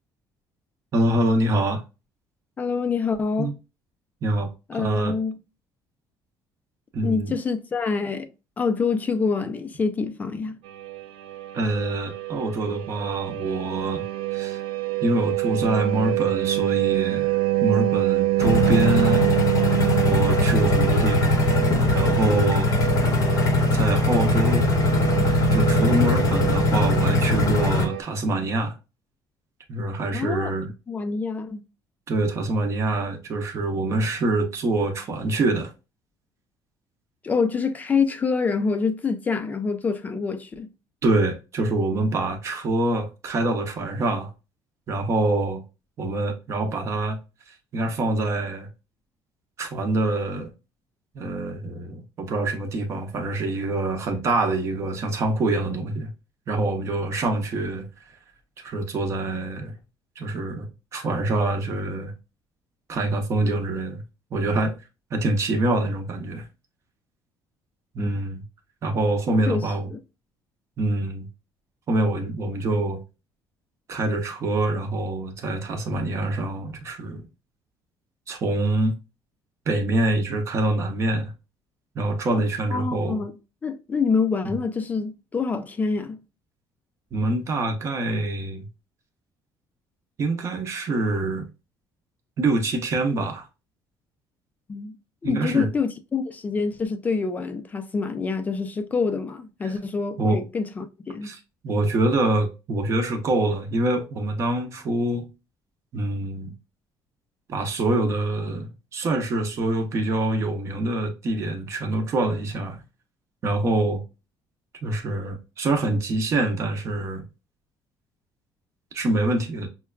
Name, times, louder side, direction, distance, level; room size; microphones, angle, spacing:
voice 1, 0.9-1.8 3.4-3.5 4.2-5.1 6.9-7.3 11.5-14.0 14.3-14.6 15.0-19.3 20.1-21.5 21.9-22.7 23.7-24.7 25.5-28.7 29.7-30.7 32.1-35.7 41.0-44.3 44.9-45.6 46.0-47.2 47.5-48.7 49.6-50.5 51.1-56.1 56.5-57.9 58.6-59.8 60.2-62.1 62.9-64.0 64.3-64.7 65.1-66.5 67.9-68.4 68.8-69.9 70.8-71.3 71.9-73.0 73.9-77.3 78.3-78.9 79.7-81.3 81.9-83.2 84.4-84.6 87.1-88.7 90.2-91.5 92.4-93.5 95.2-95.7 100.2-100.4 101.2-105.3 105.9-106.5 107.5-112.8 113.4-114.0 114.8-117.2 118.9-119.7, right 2 dB, 35° right, 0.6 m, -25 dB
voice 2, 2.6-3.5 4.7-5.4 7.0-8.3 8.6-10.6 30.1-30.5 30.9-31.6 37.2-40.7 68.0-68.1 69.5-70.0 82.7-83.3 83.6-86.2 94.7-94.9 95.2-101.3, left 5 dB, 20° left, 0.3 m, -26 dB
sound 1, 10.7-28.0, right 17 dB, 85° right, 0.4 m, -26 dB
sound 2, 18.4-27.9, left 2 dB, 40° left, 0.7 m, -21 dB
5.5 x 2.2 x 2.3 m
cardioid pair, 175°, 9 cm